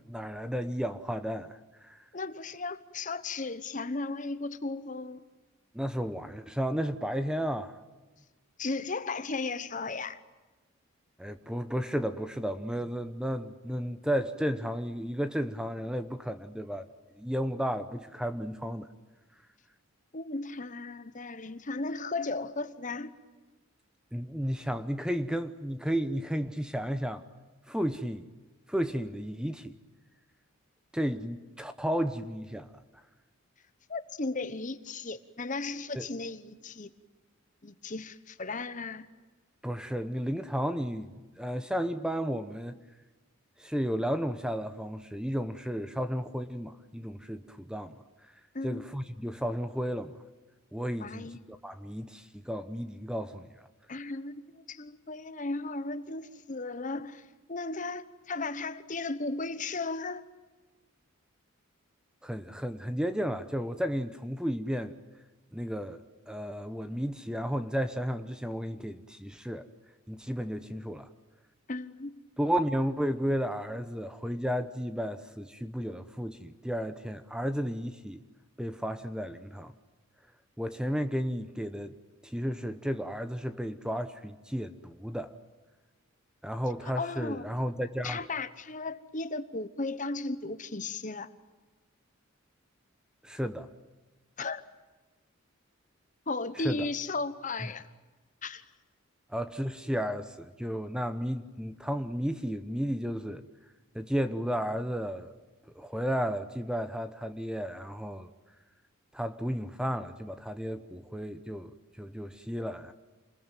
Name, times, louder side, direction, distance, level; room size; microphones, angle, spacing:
voice 1, 0.1-1.6 1.8-2.0 5.7-7.8 11.2-16.8 17.2-18.9 24.1-27.2 27.7-28.3 28.7-29.7 30.9-32.7 35.9-36.1 39.6-42.8 43.6-48.0 48.6-50.2 50.7-53.5 62.2-65.0 65.5-66.0 66.3-69.6 70.1-71.1 72.4-78.2 78.6-79.7 80.6-81.9 82.2-85.3 86.4-88.2 93.2-93.7 96.6-96.8 99.3-103.4 103.9-105.3 105.7-108.3 109.1-112.9, equal, 5° right, 0.9 m, -33 dB
voice 2, 2.1-5.2 8.6-10.2 20.1-23.1 33.9-36.9 37.6-39.1 48.5-48.9 51.0-51.4 53.9-60.2 71.7-72.2 87.0-87.5 88.0-91.3 94.4-94.6 96.3-97.9 98.4-98.6, left 3 dB, 35° left, 1.1 m, -35 dB
28.5 x 21.0 x 9.1 m
head